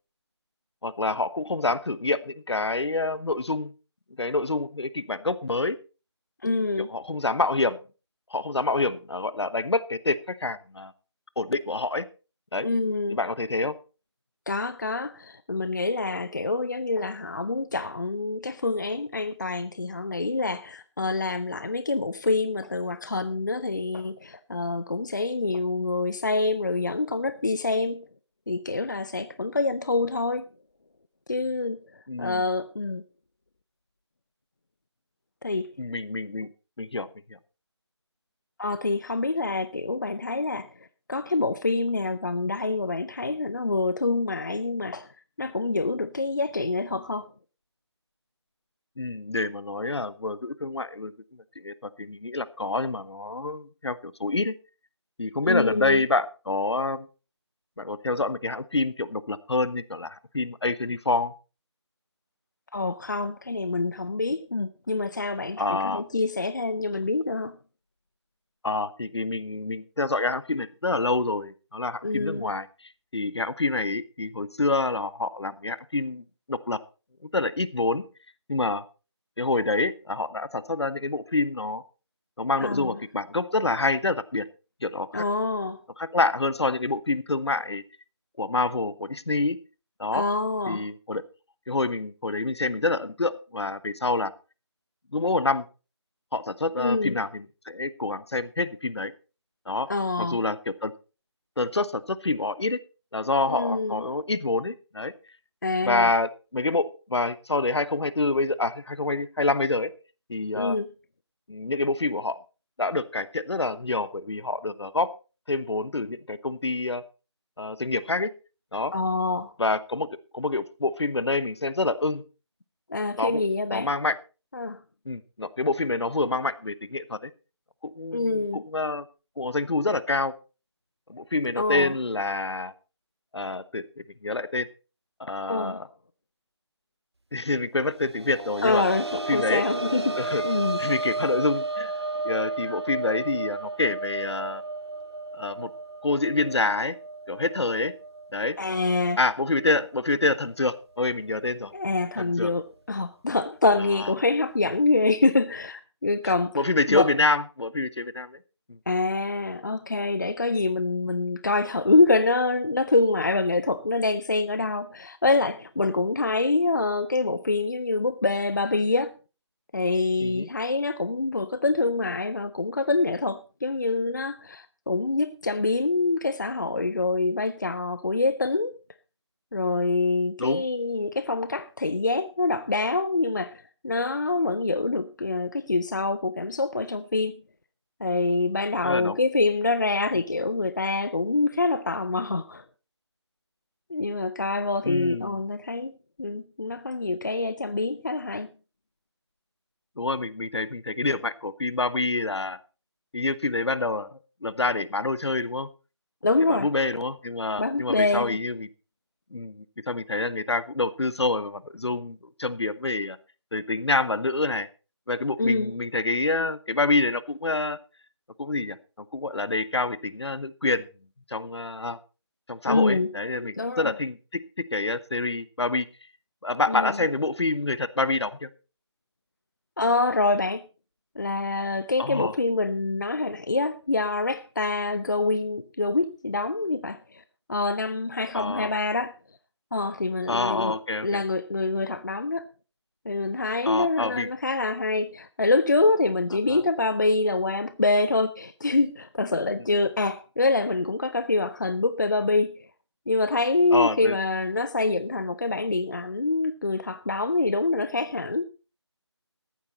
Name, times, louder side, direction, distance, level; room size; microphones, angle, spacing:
voice 1, 0.8-3.7 4.2-5.8 6.9-7.8 8.3-10.9 11.4-12.1 12.5-12.7 13.1-13.8 32.1-32.4 35.8-36.5 36.8-37.1 49.0-51.1 51.6-54.6 55.2-57.1 57.8-61.3 65.6-66.0 68.6-72.7 73.1-76.8 77.2-78.0 78.5-78.8 79.4-81.8 82.4-84.5 84.8-85.2 86.0-87.8 88.4-89.6 90.0-90.2 90.7-91.2 91.7-94.3 95.1-95.7 96.3-99.1 99.7-99.9 100.2-100.9 101.6-102.8 103.1-105.1 105.8-109.9 110.3-110.8 111.5-112.4 112.8-115.1 115.5-117.0 117.6-118.3 118.7-118.9 119.6-120.1 120.3-122.2 123.2-123.4 123.7-124.2 125.0-127.3 127.8-129.1 129.4-130.3 131.1-132.7 133.3-133.8 134.2-134.7 135.2-135.9 137.3-138.8 139.3-139.6 140.2-140.4 140.8-141.9 142.2-144.6 145.3-145.7 146.0-147.0 147.3-147.9 148.3-148.6 149.2-151.7 152.2-152.5 154.0-154.1 156.2-158.4 158.7-158.8 170.2-170.5 180.4-180.6 188.8-189.2 194.8-195.4 200.0-202.6 203.1-205.7 206.5-208.7 209.3-213.2 213.5-214.7 215.1-217.8 218.4-220.9 221.3-222.0 222.5-225.9 226.4-228.5 232.0-232.3 238.3-238.7 240.3-241.2 243.7-244.3 246.5-246.6 253.7-254.2, left 3 dB, 65° left, 1.1 m, -27 dB
voice 2, 6.4-6.9 12.6-13.2 14.5-28.0 28.5-30.5 31.3-31.8 32.2-33.0 35.4-35.7 38.6-40.7 41.1-45.1 45.4-47.3 55.4-56.0 62.7-67.6 72.0-72.5 82.6-83.0 85.1-85.8 90.1-90.9 96.8-97.2 99.9-100.4 103.5-104.0 105.6-106.1 110.5-110.9 118.9-119.5 122.9-123.9 124.5-124.8 128.1-128.6 131.6-131.9 135.5-135.8 138.6-140.2 140.4-140.8 148.6-149.2 151.7-157.1 158.9-169.2 169.7-178.7 179.5-187.4 188.0-192.6 193.9-195.9 196.2-198.5 206.2-206.7 207.6-208.4 215.4-215.7 222.6-223.1 223.4-223.9 226.7-227.0 229.8-230.6 231.2-237.2 237.5-239.1 239.7-240.8 241.0-242.5 243.0-252.7 253.1-258.4, left 3 dB, 40° left, 0.5 m, -25 dB
sound 1, 138.0-149.4 149.8-149.9 151.4-151.5, right 3 dB, 60° right, 1.9 m, -33 dB
14.5 x 11.5 x 4.2 m
figure-of-eight pair, 170°, 15 cm